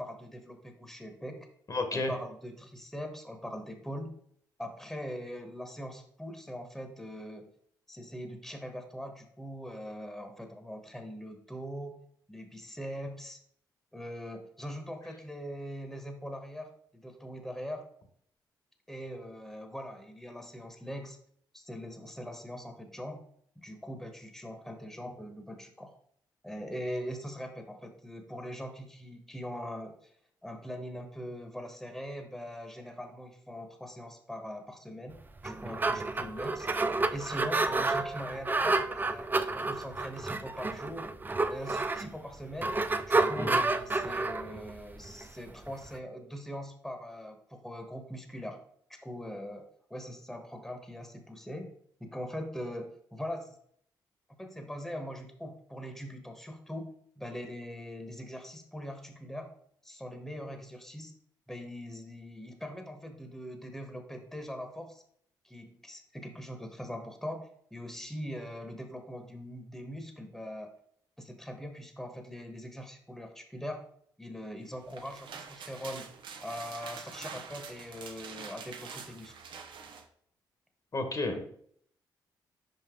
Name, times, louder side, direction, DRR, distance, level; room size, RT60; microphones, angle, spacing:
voice 1, 0.0-1.5 1.9-4.1 4.6-7.5 7.9-13.4 13.9-17.8 18.9-21.2 21.5-23.2 23.6-25.9 26.4-30.1 30.4-36.7 37.1-39.3 39.5-41.1 41.5-42.7 43.1-48.6 49.0-51.7 52.0-53.6 54.4-56.9 57.2-59.5 59.8-61.1 61.5-65.0 65.4-70.7 71.2-73.8 74.2-76.1 76.4-79.3, equal, 5° left, 5 dB, 1.1 m, -41 dB
voice 2, 1.7-2.1 43.4-43.6 80.9-81.4, left 2 dB, 45° left, 6 dB, 1.1 m, -32 dB
sound 1, 35.3-46.0, right 3 dB, 20° right, 0.5 m, -30 dB
sound 2, 74.7-80.1, right 6 dB, 70° right, 0.7 m, -45 dB
5.3 x 5.1 x 3.7 m, 0.64 s
supercardioid pair, 60°, 8 cm